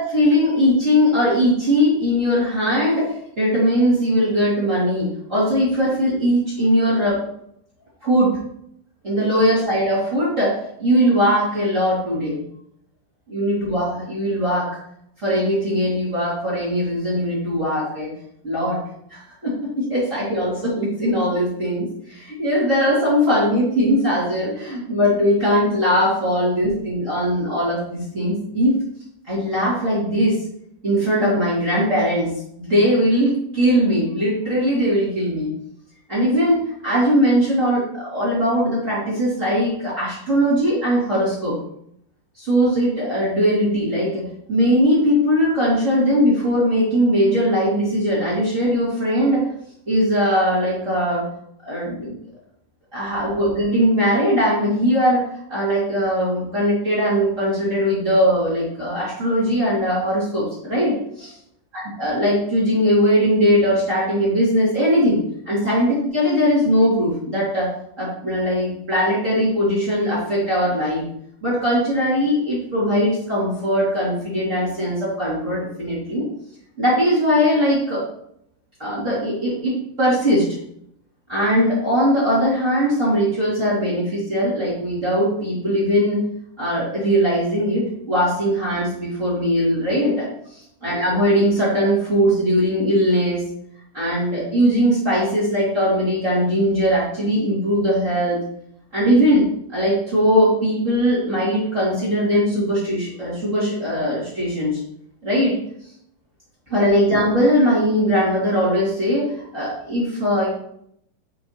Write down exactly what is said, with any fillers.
Feeling itching or itchy in your hand, it means you will get money. Also, if you feel itch in your uh, foot, in the lower side of foot, you will walk a lot today. You need to walk. You will walk for anything, any work for any reason. You need to walk a lot. Yes, I also listen all these things. Yes, there are some funny things as well, but we can't laugh all these things on all of these things. If I laugh like this in front of my grandparents, they will kill me. Literally, they will kill me. And even as you mentioned all, all about the practices like astrology and horoscope shows it uh, duality. Like many people consult them before making major life decision. As you shared, your friend is uh, like uh, uh, ha- go- getting married, and he are uh, like uh, connected and consulted with the like uh, astrology and uh, horoscopes, right? Uh, like choosing a wedding date or starting a business, anything. And scientifically, there is no proof that uh, uh, like planetary position affect our life. But culturally, it provides comfort, confidence, and sense of control. Definitely, that is why like uh, the it, it persists. And on the other hand, some rituals are beneficial, like without people even uh, realizing it, washing hands before meal, right? And avoiding certain foods during illness, and using spices like turmeric and ginger actually improve the health. And even uh, like though people might consider them superstition, uh, superstitions, right? For an example, my grandmother always say, uh, if uh,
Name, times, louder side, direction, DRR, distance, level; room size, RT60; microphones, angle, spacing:
voice 1, 0.0-7.2 8.0-8.4 9.0-12.4 13.3-14.8 15.2-18.1 18.4-18.8 19.1-28.8 29.3-30.4 30.8-32.3 32.6-35.5 36.1-41.6 42.3-49.5 49.8-51.3 51.6-52.1 52.9-61.3 61.7-65.2 65.4-71.0 71.4-76.2 76.8-78.0 78.8-80.5 81.3-86.2 86.6-93.4 93.9-98.4 98.9-104.8 105.2-105.6 106.7-110.5, equal, 30° right, -9 dB, 1.5 m, -20 dB
8.3 x 4.6 x 2.9 m, 0.72 s
omnidirectional pair, 5.1 m